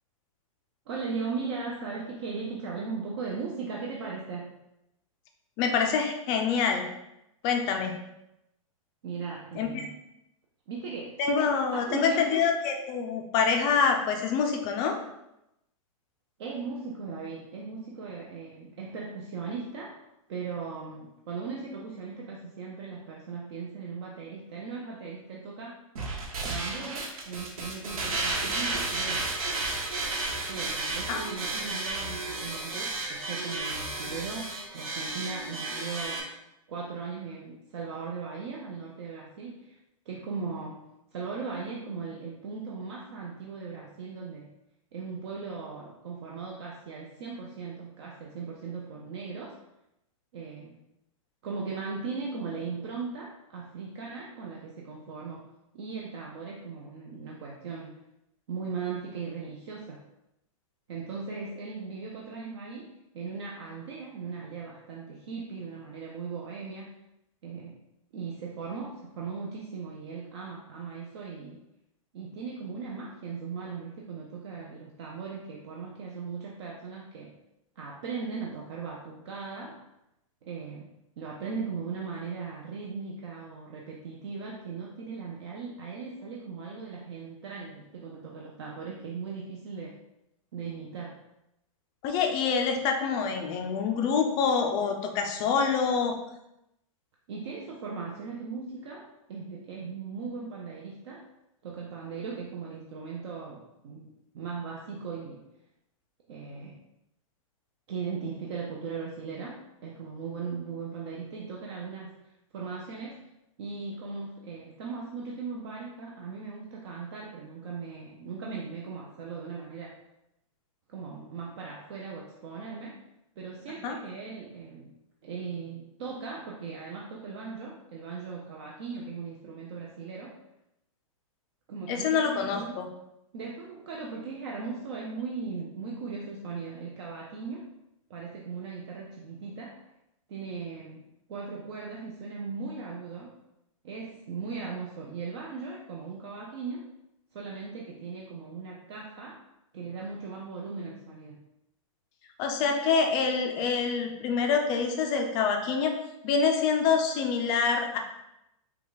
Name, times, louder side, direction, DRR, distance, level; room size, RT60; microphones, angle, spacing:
voice 1, 0.9-4.5 9.0-9.9 10.7-11.2 11.7-12.5 16.4-20.0 20.3-25.8 26.5-29.3 30.5-36.2 36.7-39.8 40.1-40.8 41.1-44.5 44.9-49.5 50.3-50.8 51.4-55.5 55.7-58.0 58.5-60.0 60.9-66.9 67.4-67.8 68.1-71.6 72.1-77.3 77.8-79.8 80.4-80.9 81.2-89.9 90.5-91.2 97.3-101.3 101.6-105.4 106.3-106.8 107.9-112.2 112.5-113.2 113.6-120.0 120.9-123.0 123.4-124.9 125.2-130.3 131.7-132.8 133.3-137.7 138.1-139.8 140.3-143.3 143.8-146.8 147.3-149.4 149.7-151.4, right 5 dB, 50° right, -2 dB, 0.7 m, -38 dB
voice 2, 5.6-6.9 7.4-7.9 9.5-9.9 11.2-15.0 31.1-31.2 92.0-96.1 123.8-123.9 131.9-132.9 152.4-155.9 156.2-158.0, left 5 dB, 20° left, 3 dB, 0.4 m, -26 dB
sound 1, 26.0-36.2, right 2 dB, 85° right, 1.3 m, -33 dB
5.7 x 2.3 x 3.9 m, 0.87 s
hypercardioid pair, 165°, 18 cm